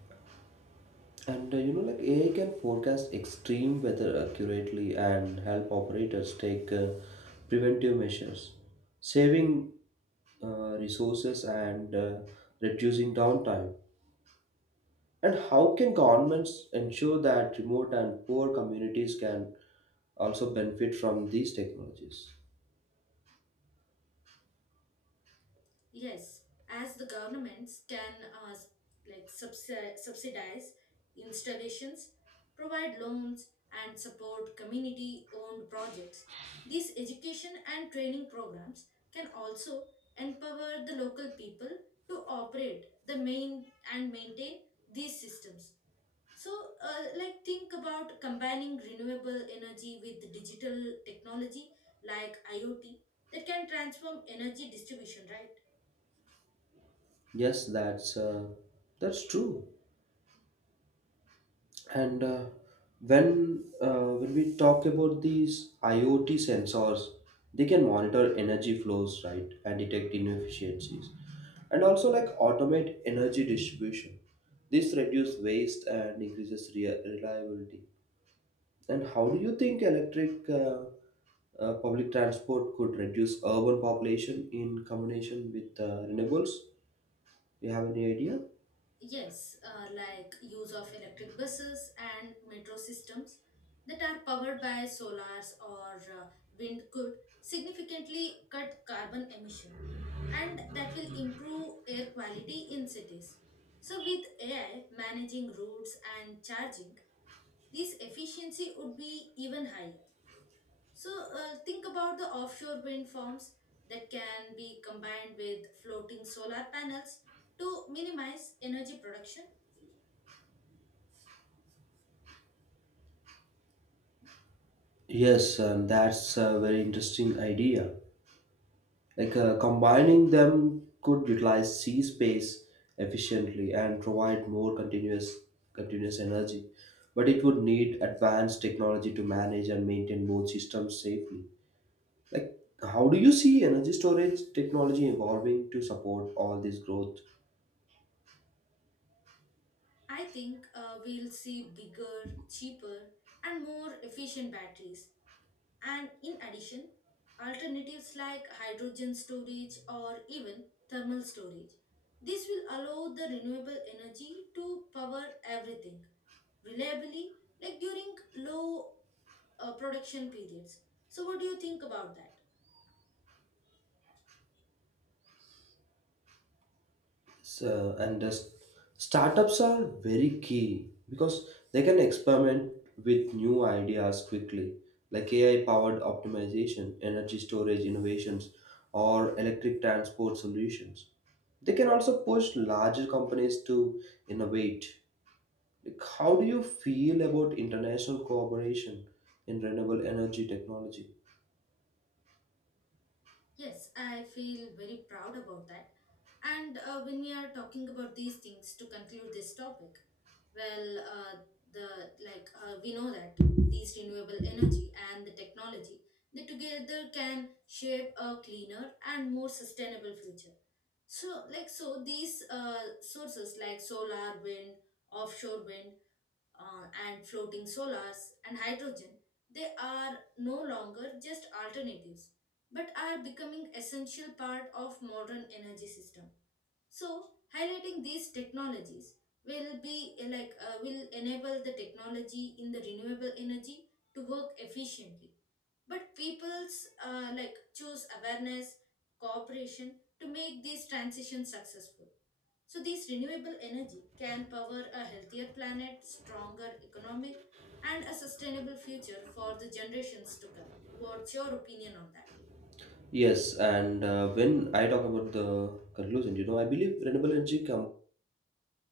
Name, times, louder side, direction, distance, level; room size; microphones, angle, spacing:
voice 1, 1.3-8.5 9.0-9.7 10.4-12.3 12.6-13.7 15.2-19.5 20.2-22.3 36.3-36.6 57.3-58.5 59.0-59.6 61.9-62.6 63.0-67.1 67.5-74.1 74.7-77.8 78.9-81.0 81.5-86.6 87.6-88.4 99.8-100.3 101.1-101.2 104.0-104.1 122.3-122.4 124.2-124.4 125.1-128.0 129.2-132.6 133.0-135.4 135.7-136.9 137.2-141.4 142.3-142.5 142.8-147.1 177.4-178.5 179.0-184.7 185.1-190.9 191.6-194.9 195.9-199.0 199.5-201.0 213.4-213.8 214.4-214.7 260.9-261.0 262.8-267.9, right 1 dB, 35° right, 0.5 m, -29 dB
voice 2, 25.9-26.4 26.7-28.7 29.0-30.7 31.2-32.1 32.6-33.4 33.7-36.3 36.6-38.8 39.1-39.9 40.2-41.8 42.1-44.6 44.9-45.7 46.4-51.7 52.0-53.0 53.3-55.5 89.0-93.4 93.9-97.2 97.4-99.8 100.3-103.3 103.8-107.0 107.7-110.0 111.0-113.5 113.9-117.2 117.6-119.5 150.1-153.1 153.4-155.1 155.8-156.9 157.4-161.7 162.2-166.1 166.6-167.3 167.6-168.9 169.6-170.8 171.1-172.3 203.6-205.9 206.4-209.9 210.5-211.4 211.7-213.3 213.7-216.0 216.3-220.5 221.1-224.8 225.1-226.0 226.5-229.2 229.5-232.3 232.7-236.3 236.9-239.1 239.4-243.8 244.1-245.3 245.9-248.7 249.2-252.1 252.7-257.4 257.8-262.2, left 2 dB, 70° left, 1.0 m, -41 dB
4.1 x 3.4 x 2.4 m
head